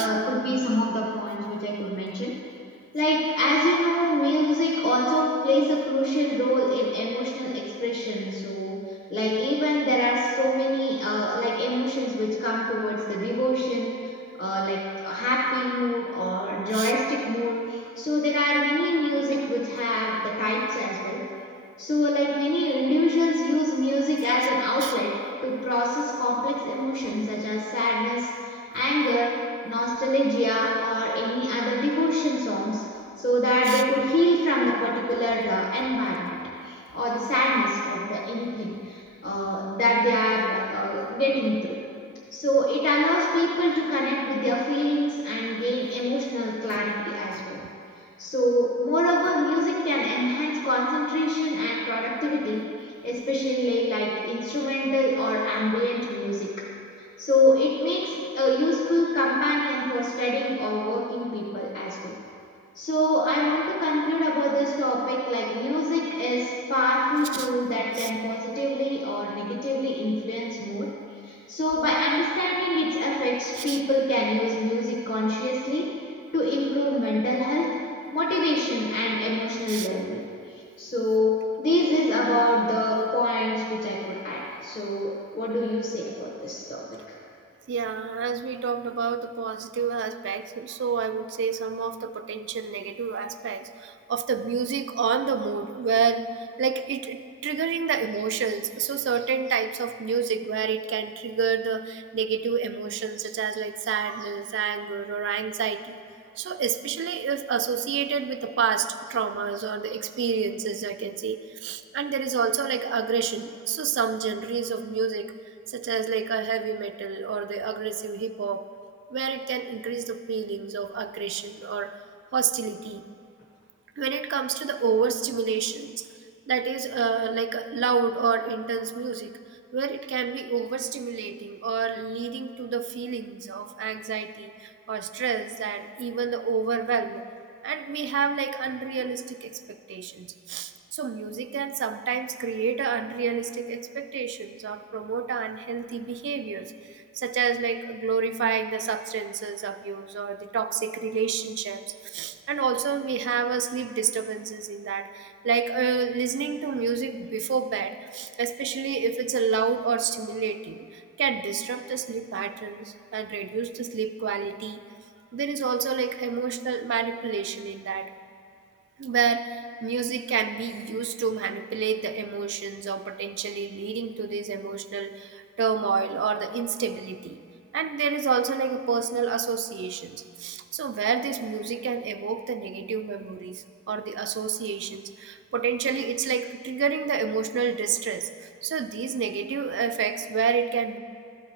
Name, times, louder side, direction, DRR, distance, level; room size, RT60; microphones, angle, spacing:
voice 1, 0.0-2.3 2.9-8.8 9.1-21.2 21.8-25.1 25.4-29.3 29.6-32.8 33.2-41.8 42.3-47.6 48.2-56.5 57.2-62.1 62.7-70.9 71.2-75.8 76.3-77.6 78.1-80.2 80.8-81.3 81.6-86.8 87.1-87.2, equal, 40° left, -5 dB, 1.0 m, -25 dB
voice 2, 87.7-106.0 106.4-115.3 115.7-118.7 119.1-122.0 122.3-123.0 124.0-126.1 126.5-129.3 129.7-137.2 137.6-164.8 165.3-168.1 169.0-177.4 177.7-191.0, right 6 dB, 60° right, 10 dB, 0.3 m, -28 dB
13.0 x 4.8 x 4.4 m, 2.4 s
head